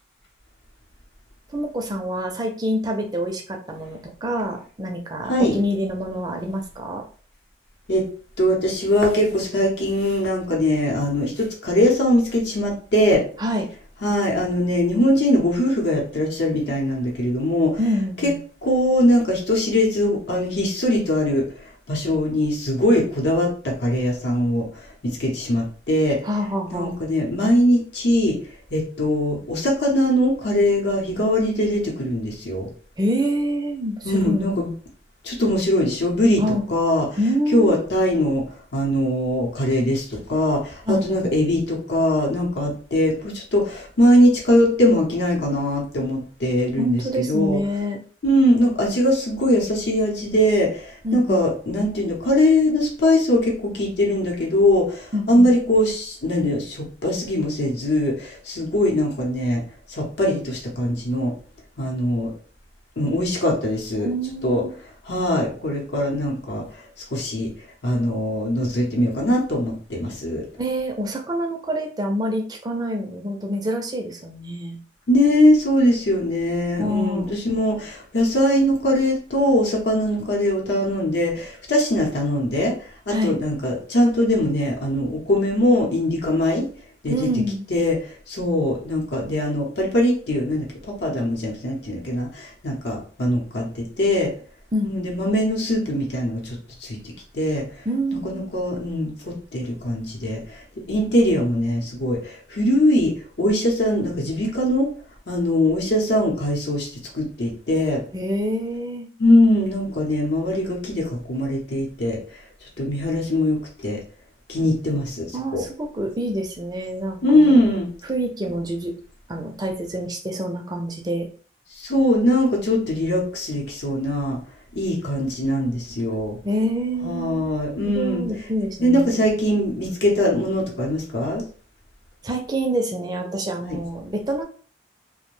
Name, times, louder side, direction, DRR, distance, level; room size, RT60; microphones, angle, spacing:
voice 1, 1.5-7.0 13.4-13.7 17.8-18.4 26.2-26.9 33.0-34.6 36.4-36.6 37.2-37.8 40.9-41.3 46.8-48.0 51.0-51.4 55.1-55.5 64.0-64.7 70.6-74.8 76.8-77.4 83.1-83.4 87.1-87.7 94.7-95.1 97.9-98.5 108.1-109.1 115.3-117.7 118.0-118.9 119.3-121.3 126.4-127.4 127.9-129.3 132.2-134.4, equal, 20° right, 3 dB, 0.4 m, -26 dB
voice 2, 8.4-13.2 14.0-17.8 18.2-18.3 18.6-21.5 21.9-26.2 26.7-28.4 28.7-32.7 34.0-34.7 35.2-36.4 36.7-37.1 37.5-38.5 38.7-47.6 48.2-59.6 59.9-61.3 61.8-62.3 63.0-64.1 64.4-64.6 65.1-66.6 67.1-67.5 67.8-70.4 75.1-82.7 83.1-86.7 87.0-87.3 87.7-94.3 94.8-97.0 97.3-97.6 98.2-100.6 100.9-103.1 103.4-104.9 105.3-106.9 107.1-108.0 109.2-112.2 112.8-114.0 114.5-115.6 117.2-117.9 121.7-124.4 124.7-126.4 127.0-128.2 128.8-131.4 133.6-133.8, left 1 dB, 75° left, -1 dB, 0.8 m, -21 dB
2.5 x 2.1 x 3.1 m, 0.42 s
head